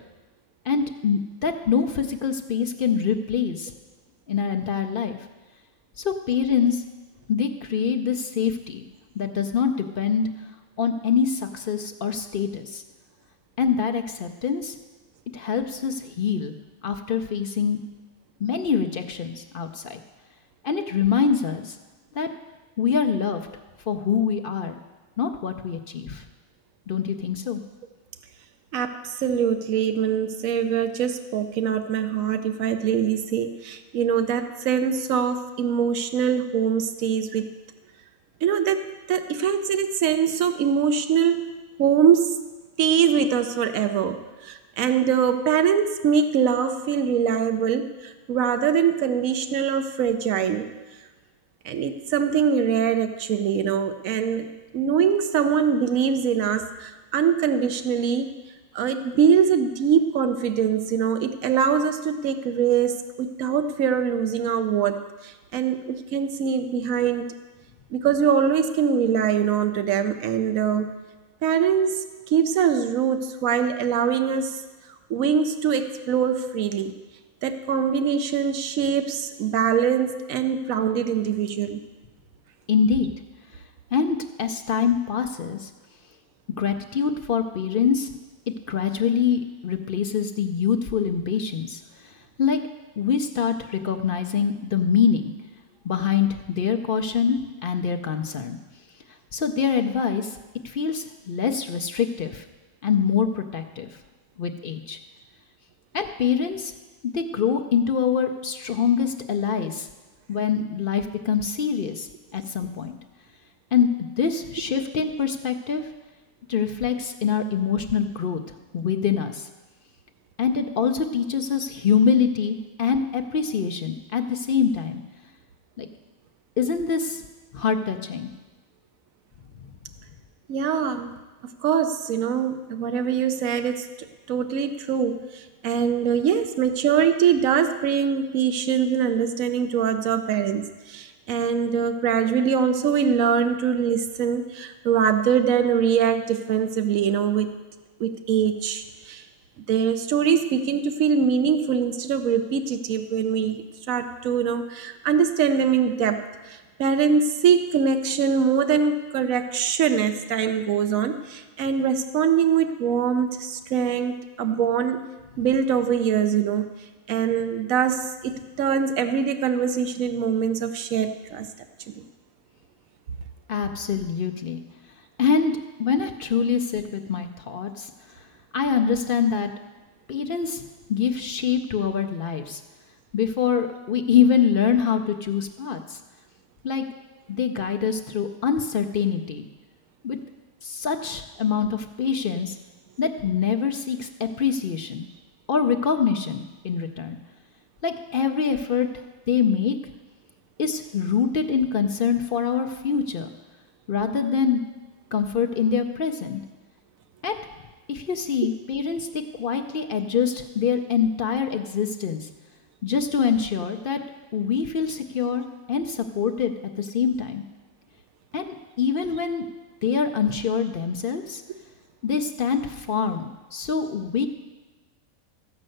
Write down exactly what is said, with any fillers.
and that no physical space can replace in our entire life. So, parents, they create this safety that does not depend on any success or status. And that acceptance, it helps us heal after facing many rejections outside. And it reminds us that we are loved for who we are, not what we achieve. Don't you think so? Absolutely, Manasir, just spoken out my heart if I'd really say, you know, that sense of emotional home stays with, you know, that, that if I'd say that sense of emotional home stays with us forever. And uh, parents make love feel reliable rather than conditional or fragile. And it's something rare actually, you know. And knowing someone believes in us unconditionally, uh, it builds a deep confidence, you know. It allows us to take risk without fear of losing our worth, and we can sleep behind because we always can rely, you know, onto them. And uh, parents gives us roots while allowing us wings to explore freely. That combination shapes balanced and grounded individual. Indeed. And as time passes, gratitude for parents, it gradually replaces the youthful impatience. Like we start recognizing the meaning behind their caution and their concern. So their advice, it feels less restrictive and more protective with age. And parents, they grow into our strongest allies when life becomes serious at some point. And this shift in perspective, it reflects in our emotional growth within us. And it also teaches us humility and appreciation at the same time. Like, isn't this heart touching? Yeah, of course, you know, whatever you said, it's t- totally true. And uh, yes, maturity does bring patience and understanding towards our parents. And uh, gradually, also, we learn to listen rather than react defensively, you know, with, with age. Their stories begin to feel meaningful instead of repetitive when we start to, you know, understand them in depth. Parents seek connection more than correction as time goes on, and responding with warmth, strength, a bond built over years, you know, and thus it turns everyday conversation in moments of shared trust, actually. Absolutely. And when I truly sit with my thoughts, I understand that parents give shape to our lives before we even learn how to choose paths. Like they guide us through uncertainty with such amount of patience that never seeks appreciation or recognition in return. Like every effort they make is rooted in concern for our future rather than comfort in their present. And if you see, parents they quietly adjust their entire existence just to ensure that we feel secure and supported at the same time. And even when they are unsure themselves, they stand firm so we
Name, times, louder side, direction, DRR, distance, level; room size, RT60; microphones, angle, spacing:
voice 1, 0.7-3.7 4.3-5.2 6.0-6.8 7.3-8.8 9.2-10.3 10.8-12.8 13.6-14.7 15.3-16.5 16.8-17.8 18.4-20.0 20.6-21.8 22.1-22.3 22.8-23.4 23.9-24.8 25.2-26.2 26.9-27.6 82.7-83.1 83.9-85.7 86.6-88.1 88.7-92.1 92.4-92.6 93.0-95.3 95.8-98.6 99.3-100.4 100.6-102.4 102.8-103.9 104.4-105.0 105.9-106.7 107.0-109.9 110.3-113.0 113.7-115.9 116.5-119.5 120.4-125.0 125.8-125.9 126.6-127.2 127.5-128.3 173.5-174.6 175.2-175.5 175.8-177.9 178.5-179.5 180.1-180.6 180.9-182.6 183.1-186.0 186.6-186.9 187.3-189.5 190.0-190.2 190.6-192.6 193.0-195.1 195.5-197.2 197.8-198.9 199.3-199.8 200.6-203.3 203.9-204.6 205.1-206.4 207.2-207.4 207.9-212.3 212.8-214.0 214.3-215.4 215.7-217.4 218.3-219.4 219.8-221.4 222.0-224.3, left 7 dB, 55° left, 6 dB, 0.6 m, -24 dB
voice 2, 28.7-37.5 38.4-38.8 39.1-41.4 41.8-42.3 42.8-50.6 51.6-58.3 58.7-65.0 65.2-67.3 67.9-70.9 71.4-74.6 75.1-76.9 77.4-81.8 130.5-131.1 131.6-133.9 134.3-147.5 148.0-149.2 149.6-156.2 156.4-165.0 165.4-166.7 167.1-171.5 171.9-172.0, right 7 dB, 70° right, 7 dB, 1.1 m, -23 dB
14.0 x 5.3 x 7.7 m, 1.2 s
omnidirectional pair, 1.5 m